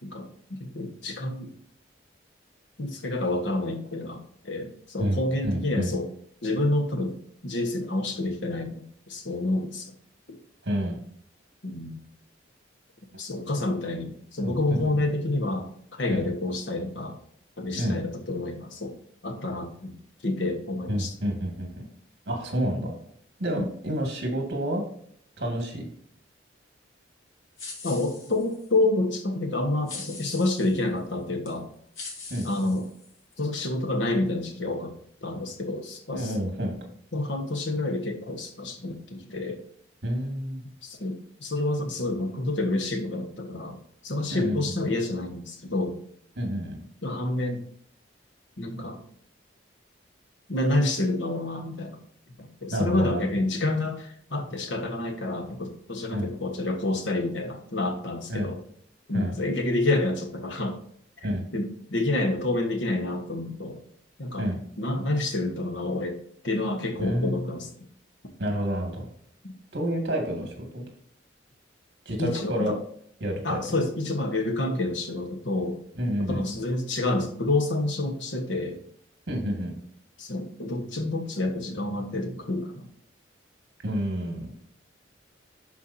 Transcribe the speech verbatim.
なんか結構時間の使い方わからないっていうのがあって、その根源的にはそう、うん、自分の多分人生楽しくできてないのってそう思うんですよ。うん。うん、そうお母さんみたいに、その僕も本来的には海外旅行したいとか、旅したいとかって思いがそうあったなって聞いて思いました。うんうんうんうん、あ、そうなんだ。でも今仕事は楽しい？まあ、もともとどっちかっていうかあんま忙しくできなかったっていうか、うん、あの仕事がないみたいな時期が多かったんですけど、うんうん、この半年ぐらいで結構忙しくなってきて、うん、そ, それはすごい僕にとって嬉しいことだったから、忙しいことしたら嫌じゃないんですけど、うんうん、反面なんか何してるんだろうなみたいな。それまでは逆に時間があって仕方がないから、どちらかというとこう旅行したりみたいなのがあったんですけど、うん、それ結局できなくなっちゃったから、うん、で, できないの当面できないなと思うと、なんか、うん、な何してるんだろうな俺っていうのは結構思ってます、ね、うん、なるほどなるほど。どういうタイプの仕事？自宅からやる？あ、そうです。一応まあウェブ関係の仕事と、うんうんうん、あとは全然違うんです。不動産の仕事してて、うんうんうん、そうどっちもどっちでやっぱ時間はある程度来るかな。うん。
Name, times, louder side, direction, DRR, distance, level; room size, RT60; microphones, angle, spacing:
voice 1, 0.0-1.5 2.8-6.1 6.4-7.2 7.4-9.9 11.6-12.0 13.2-17.2 17.6-18.9 19.2-19.9 20.2-21.1 23.6-23.7 27.8-31.7 32.4-32.8 33.4-34.9 35.2-36.3 37.1-39.6 40.8-43.8 44.0-45.9 47.0-47.6 48.6-49.0 50.5-52.0 52.4-58.6 59.1-60.8 61.5-63.8 64.2-64.5 64.8-66.2 66.4-67.9 72.2-72.8 73.4-75.8 76.3-78.8 80.2-82.9, left 2 dB, 70° left, 4 dB, 1.3 m, -28 dB
voice 2, 5.0-5.9 10.6-11.0 14.4-15.1 16.1-16.2 17.8-18.0 20.9-21.8 22.3-22.9 23.4-24.8 25.4-25.9 32.3-32.5 36.1-36.9 40.0-40.6 44.3-44.8 46.4-46.8 52.7-53.5 56.1-56.3 58.3-58.5 59.1-59.3 61.2-61.5 64.4-64.6 67.0-67.6 68.4-69.1 69.7-70.9 72.1-72.8 73.2-73.6 76.0-76.5 79.3-79.8 83.8-84.5, equal, 60° right, 1 dB, 2.3 m, -29 dB
sound 1, 27.6-28.7 29.9-30.8 31.5-31.6 32.0-33.3, left 4 dB, 90° left, 2.4 m, -41 dB
11.5 x 4.7 x 2.8 m, 0.65 s
head